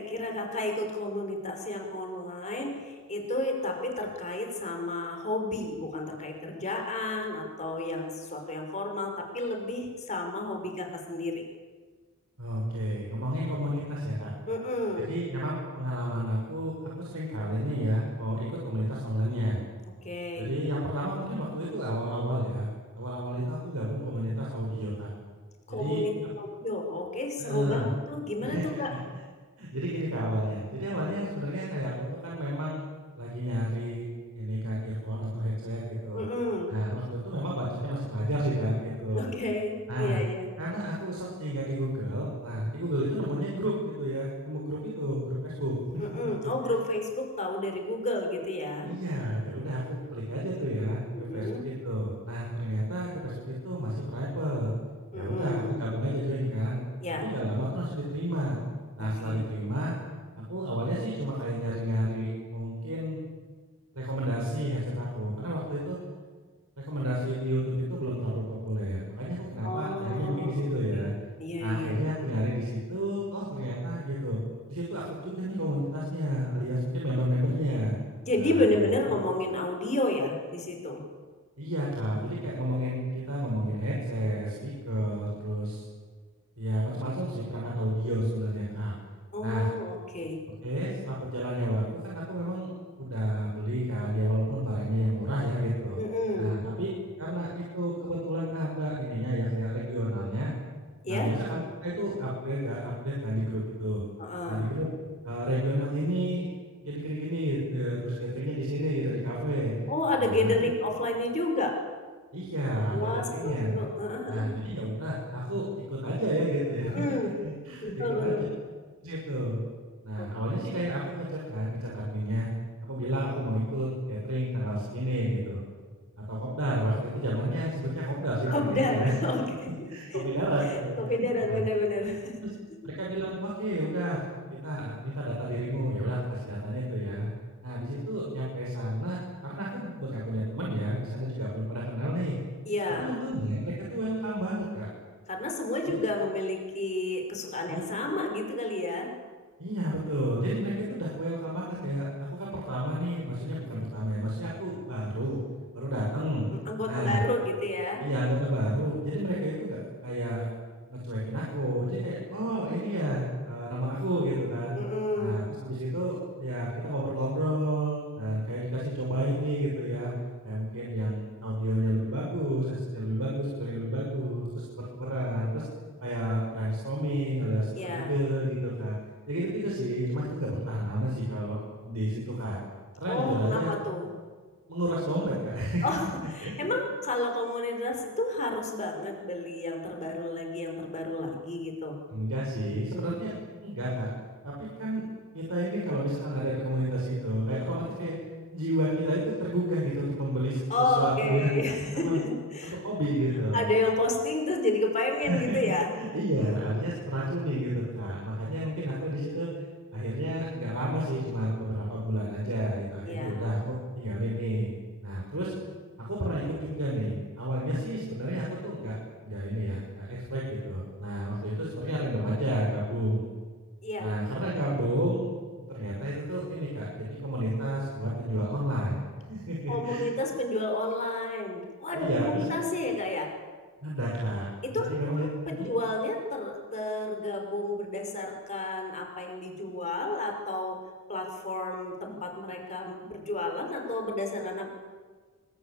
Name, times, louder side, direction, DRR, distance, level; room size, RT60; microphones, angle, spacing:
voice 1, 0.0-11.4 14.5-15.1 20.0-20.5 25.7-26.1 26.4-29.0 36.1-36.7 39.1-40.5 46.0-48.9 51.1-51.6 55.1-55.8 57.0-57.3 59.0-59.5 69.6-70.7 70.9-71.0 71.4-72.1 78.2-81.0 89.3-90.4 96.0-96.5 101.0-101.3 104.2-104.7 109.9-111.8 112.9-114.5 116.8-117.3 117.8-118.4 120.2-120.3 128.5-129.4 129.8-130.2 130.6-132.4 142.7-143.1 145.3-149.1 156.7-158.0 164.8-165.4 177.8-178.1 183.1-184.1 185.8-186.0 186.3-192.0 192.9-193.2 200.7-202.8 203.5-205.9 213.0-213.4 223.8-224.1 229.7-233.3 234.6-234.9 235.2-235.3 235.6-240.8 241.1-244.7, left 2 dB, 30° left, 3 dB, 6.0 m, -31 dB
voice 2, 12.4-14.3 15.0-19.6 20.4-22.7 22.9-25.1 25.7-26.0 27.4-27.9 28.4-29.0 29.6-32.8 33.2-34.0 34.3-36.2 36.7-39.3 39.9-40.2 40.6-46.3 48.8-54.7 55.1-56.8 57.1-58.6 59.0-60.0 60.5-63.2 63.9-66.0 66.8-71.1 71.6-74.4 74.7-77.9 78.4-78.9 81.6-85.8 86.6-88.9 89.4-89.7 90.6-92.7 93.0-96.0 96.4-96.9 97.2-100.5 101.1-104.0 104.5-104.9 105.2-106.5 106.8-109.7 110.2-110.7 112.3-113.8 114.3-117.0 117.4-118.4 119.0-119.6 120.0-122.5 122.8-125.6 126.2-129.1 129.9-131.6 132.4-132.5 132.8-134.2 134.6-137.3 137.6-142.4 143.0-144.9 145.9-146.0 147.7-147.8 149.6-155.4 155.7-156.5 156.8-157.2 158.0-160.5 160.9-164.8 165.2-170.1 170.4-175.6 176.0-178.9 179.3-182.6 183.0-183.7 184.7-185.8 186.4-186.5 192.1-193.3 193.6-194.1 194.4-195.0 195.3-198.2 198.5-201.6 201.9-202.3 202.6-203.7 205.2-209.5 209.9-214.7 215.0-215.5 216.0-218.9 219.2-223.2 224.0-225.3 225.7-229.0 229.3-230.1 231.9-232.5 233.8-234.5 234.8-235.7, equal, 85° right, -3 dB, 6.5 m, -31 dB
25.5 x 25.5 x 8.8 m, 1.4 s
head